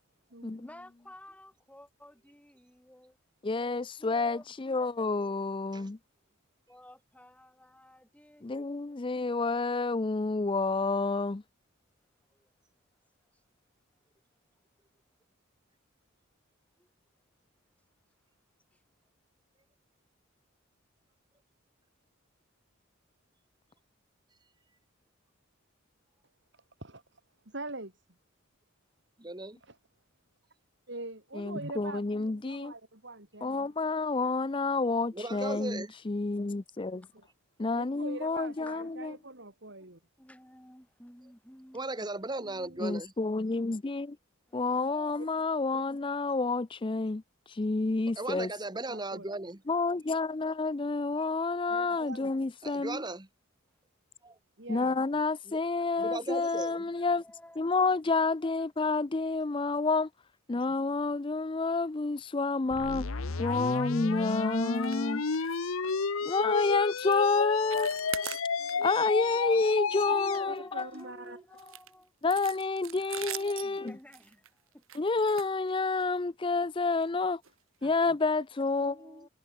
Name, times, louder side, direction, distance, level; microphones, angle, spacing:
voice 1, 0.6-3.2 4.0-4.4 6.7-8.5 8.9-9.0 12.2-12.5 13.2-13.4 16.8-16.9 18.7-18.8 37.0-37.1 38.6-38.8 39.8-39.9 40.2-42.0 44.5-45.2 53.7-53.8 57.2-58.0 58.5-58.7 65.7-66.4 67.1-67.2 67.6-68.8 69.3-69.8 70.3-72.1 73.0-73.3 73.6-74.9, left 1 dB, 5° left, 6.1 m, -55 dB
voice 2, 3.4-6.0 8.4-11.4 31.3-32.7 33.4-37.0 37.6-39.1 42.8-44.2 44.5-47.2 47.5-48.5 49.7-53.0 54.7-57.2 57.6-60.1 60.5-63.1 63.4-65.2 66.3-68.0 68.8-70.9 72.2-74.0 75.0-77.4 77.8-79.1, left 3 dB, 25° left, 0.5 m, -29 dB
voice 3, 27.5-27.9 30.9-33.7 36.9-37.0 37.7-40.0 42.3-42.9 45.7-45.8 48.9-49.3 51.7-52.3 54.6-55.0 65.9-66.0 68.6-68.8 70.5-71.4 77.8-77.9, right 2 dB, 55° right, 5.5 m, -43 dB
voice 4, 29.2-29.6 35.1-36.0 41.7-43.1 48.1-49.6 52.6-53.3 54.2-54.4 55.4-55.6 56.0-56.9 68.7-69.4 70.0-71.5 78.8-79.3, right 2 dB, 20° right, 1.5 m, -38 dB
sound 1, 62.7-70.5, left 4 dB, 85° left, 1.0 m, -32 dB
sound 2, 64.7-65.0 65.3-65.6 65.9-66.1 66.5-66.7 67.1-67.3 67.6-69.0 69.3-69.5 69.9-71.0 71.6-76.2 76.9-77.1 77.4-77.5 78.0-78.1, right 11 dB, 75° right, 1.6 m, -43 dB
head